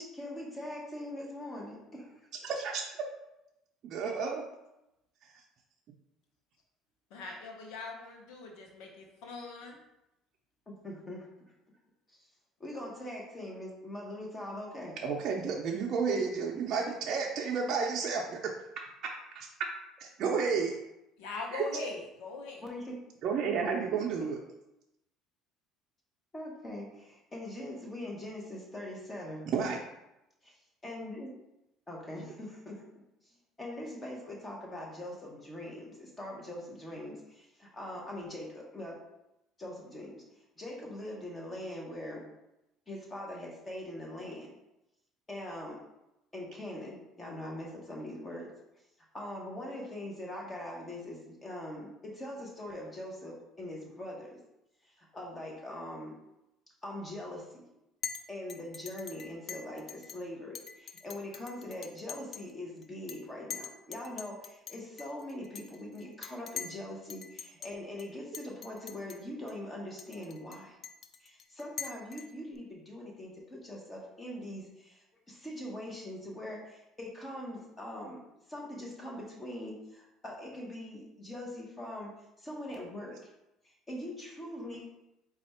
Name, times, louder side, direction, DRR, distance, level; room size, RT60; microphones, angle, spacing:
voice 1, 0.0-2.1 10.7-11.3 12.1-12.2 12.6-15.0 22.6-23.0 23.9-24.0 26.3-29.5 30.4-30.5 30.8-31.4 31.9-32.8 33.6-39.0 39.6-40.2 40.6-42.3 42.9-44.5 45.3-45.8 46.3-48.5 49.1-54.4 55.0-56.2 56.8-57.6 58.3-70.7 71.2-78.2 78.5-82.1 82.4-83.2 83.6-84.9, left 1 dB, 20° left, -2 dB, 1.0 m, -42 dB
voice 2, 2.4-3.1 3.8-4.4 15.0-19.7 20.0-20.8 21.5-21.6 23.2-24.4 29.5-29.8, right 5 dB, 50° right, -1 dB, 0.5 m, -32 dB
voice 3, 7.1-9.8 21.2-22.6, left 3 dB, 85° left, 0 dB, 0.7 m, -41 dB
Chink clink, 58.0-58.2 58.5-60.2 60.5-62.5 62.8-63.2 63.5-66.8 67.1-67.7 68.0-68.1 68.3-69.2 69.5-69.6 70.0-72.6, left 7 dB, 40° left, 0.3 m, -43 dB
4.1 x 2.4 x 4.3 m, 0.88 s
cardioid pair, 130°, 0 cm